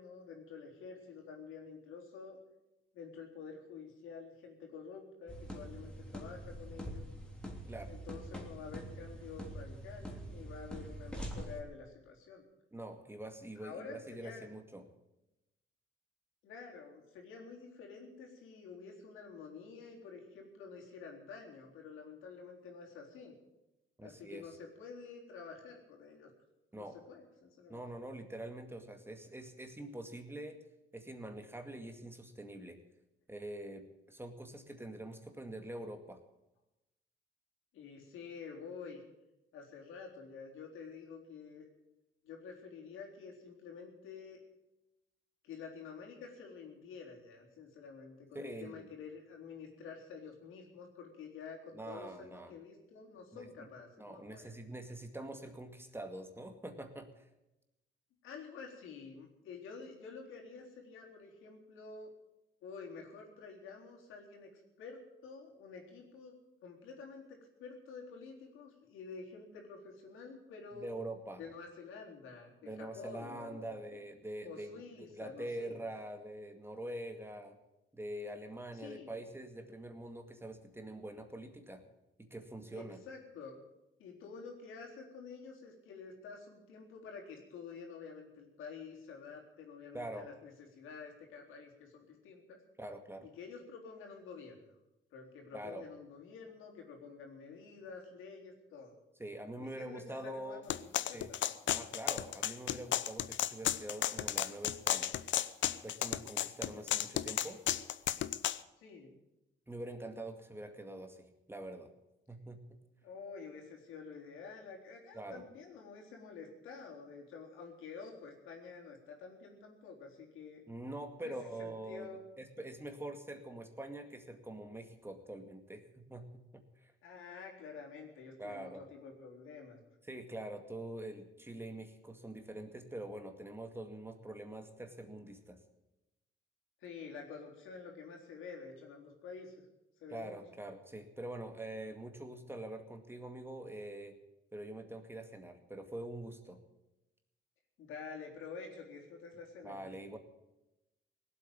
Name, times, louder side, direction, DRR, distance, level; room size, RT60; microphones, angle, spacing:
voice 1, 0.0-2.4 2.9-7.0 7.9-12.4 13.6-14.5 16.4-23.3 24.0-26.3 26.8-27.8 37.7-39.0 39.5-41.7 42.2-44.4 45.4-54.6 58.2-62.1 62.6-66.3 66.6-70.9 71.4-73.8 74.4-75.8 78.7-79.2 82.7-83.6 84.0-92.6 93.2-94.5 95.1-99.0 99.7-100.7 101.1-101.6 108.8-109.2 113.0-120.6 121.2-122.2 127.0-129.8 136.8-139.6 140.0-140.4 147.8-149.8, left 5 dB, 90° left, 0 dB, 3.9 m, -49 dB
sound 1, 5.3-11.6, right 1 dB, 5° left, 3.1 m, -45 dB
voice 2, 12.7-14.9 24.0-24.5 26.7-27.0 27.7-30.6 30.9-32.8 33.3-36.2 48.3-48.9 51.7-52.6 53.3-53.7 54.0-57.2 70.8-71.4 72.6-77.6 77.9-81.8 82.2-83.0 89.9-90.3 92.8-93.3 95.5-95.9 99.2-100.6 101.1-101.3 101.7-105.2 105.8-107.6 109.7-111.9 112.3-112.6 115.1-115.4 120.7-126.9 128.4-128.8 130.0-135.6 140.1-144.2 144.5-146.6 149.6-150.2, right 1 dB, 10° right, 6 dB, 2.1 m, -45 dB
sound 2, 100.7-108.6, left 12 dB, 70° left, 0.7 m, -33 dB
18.0 x 8.3 x 9.3 m, 0.95 s
cardioid pair, 90°, 20 cm